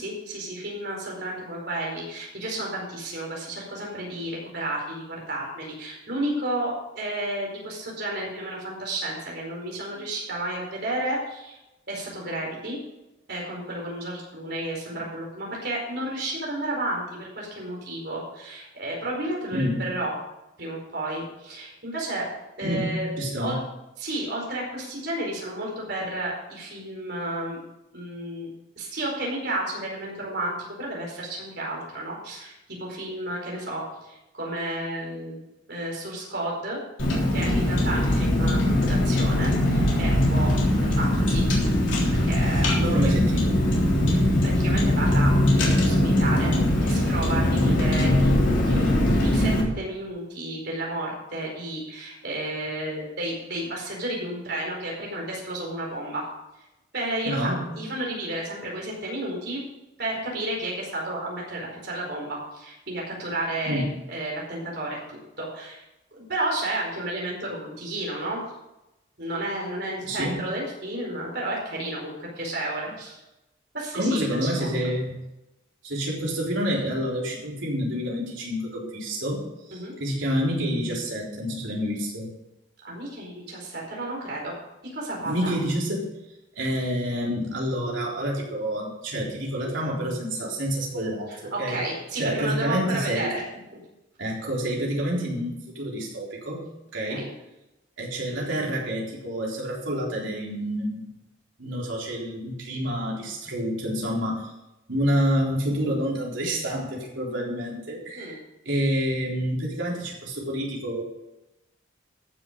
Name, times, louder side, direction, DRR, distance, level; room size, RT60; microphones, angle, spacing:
voice 1, 0.0-11.6 11.9-12.8 13.3-20.1 20.6-22.3 22.6-23.1 23.4-23.6 24.0-27.6 27.9-28.5 28.8-32.5 32.8-35.4 35.7-36.8 37.3-41.4 41.9-42.9 44.1-46.5 46.8-56.2 56.9-59.6 60.0-65.8 66.1-68.4 69.2-73.2 73.7-74.7 79.7-79.9 82.8-84.5 84.9-85.5 91.3-93.4 97.1-97.3 108.1-108.4, right 1 dB, 55° right, -2 dB, 4.7 m, -32 dB
voice 2, 19.5-19.9 22.6-23.6 42.8-43.7 47.5-48.0 57.2-57.7 63.7-63.9 70.0-70.5 73.9-75.2 75.8-82.3 85.2-86.1 86.5-91.8 92.1-93.3 94.2-97.3 98.0-101.1 101.6-104.5 104.9-111.0, equal, 70° right, -3 dB, 3.9 m, -28 dB
Car, 37.0-49.6, left 1 dB, 70° left, 3.6 m, -21 dB
14.5 x 7.0 x 5.3 m, 0.93 s
head